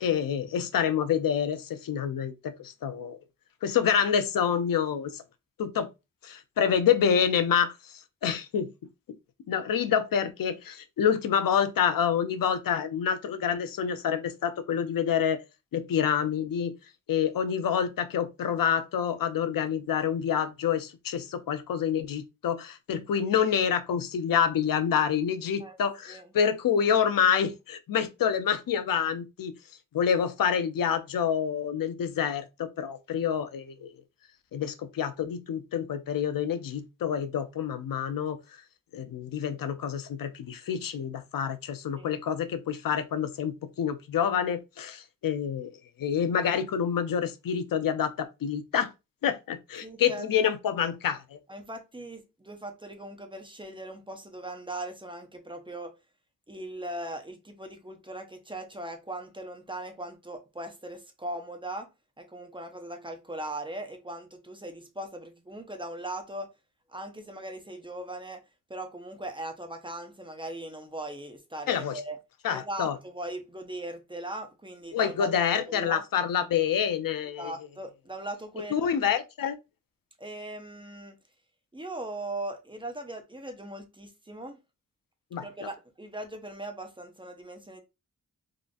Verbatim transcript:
e, e staremo a vedere se finalmente questo, questo grande sogno, insomma, tutto prevede bene, ma no, rido perché l'ultima volta, ogni volta, un altro grande sogno sarebbe stato quello di vedere le piramidi, e ogni volta che ho provato ad organizzare un viaggio è successo qualcosa in Egitto, per cui non era consigliabile andare in Egitto, per cui ormai metto le mani avanti. Volevo fare il viaggio nel deserto proprio e, ed è scoppiato di tutto in quel periodo in Egitto, e dopo man mano eh, diventano cose sempre più difficili da fare, cioè sono quelle cose che puoi fare quando sei un pochino più giovane e, e magari con un maggiore spirito di adattabilità che ti viene un po' a mancare. Ma infatti due fattori comunque per scegliere un posto dove andare sono anche proprio il, il tipo di cultura che c'è, cioè quanto è lontana e quanto può essere scomoda, è comunque una cosa da calcolare, e quanto tu sei disposta, perché comunque da un lato, anche se magari sei giovane, però comunque è la tua vacanza e magari non vuoi stare... E la vuoi, certo. Esatto, vuoi godertela, quindi... Vuoi godertela, lato, farla bene. Esatto, da un lato quello... E tu invece? Ehm, io in realtà via- io viaggio moltissimo, Beh, proprio no. la- il viaggio per me è abbastanza una dimensione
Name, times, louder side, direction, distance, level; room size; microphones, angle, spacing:
voice 1, 0.0-3.2 3.6-5.2 5.6-5.9 6.2-8.7 9.5-15.4 15.7-16.7 17.1-29.5 29.9-33.9 34.5-38.4 38.9-48.9 49.2-51.4 71.7-72.0 72.4-73.0 74.9-77.5 78.7-79.6 85.3-85.5, left 8 dB, 80° left, 0.5 m, -27 dB
voice 2, 49.8-50.2 51.5-55.9 56.5-61.9 62.2-66.5 66.9-68.4 68.7-72.2 72.5-75.3 75.6-76.0 77.4-78.9 80.2-81.2 81.7-84.6 85.4-87.8, right 1 dB, 15° right, 0.6 m, -39 dB
3.7 x 2.4 x 2.3 m
wide cardioid pair, 75°, 33 cm